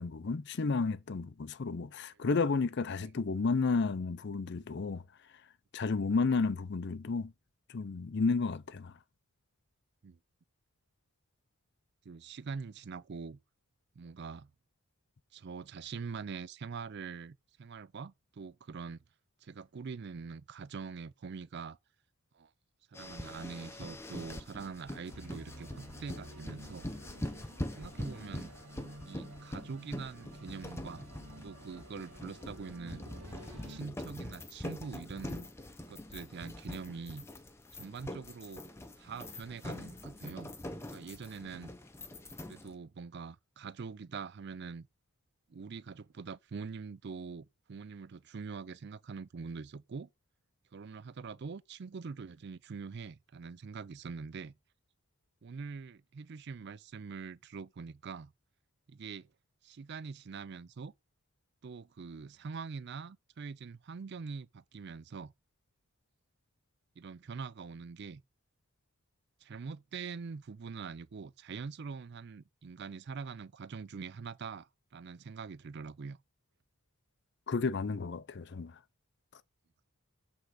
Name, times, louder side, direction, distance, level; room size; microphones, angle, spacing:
voice 1, 0.0-5.0 5.7-7.3 7.7-8.9 77.5-78.8, left 4 dB, 50° left, 0.5 m, -32 dB
voice 2, 12.0-13.4 14.0-14.5 15.3-19.0 19.4-21.8 22.3-22.5 22.9-26.9 27.8-28.5 29.1-31.0 31.4-33.0 33.5-35.5 35.9-37.2 37.7-38.6 39.0-40.5 40.9-41.7 42.5-44.9 45.5-50.1 50.7-54.6 55.4-58.3 58.9-59.3 59.6-60.9 61.6-65.3 67.0-68.2 69.4-76.2, right 5 dB, 50° right, 0.4 m, -44 dB
sound 1, 22.9-42.8, left 1 dB, 10° left, 0.7 m, -44 dB
sound 2, 25.1-33.8, equal, 70° right, 1.9 m, -51 dB
8.1 x 3.7 x 4.8 m
head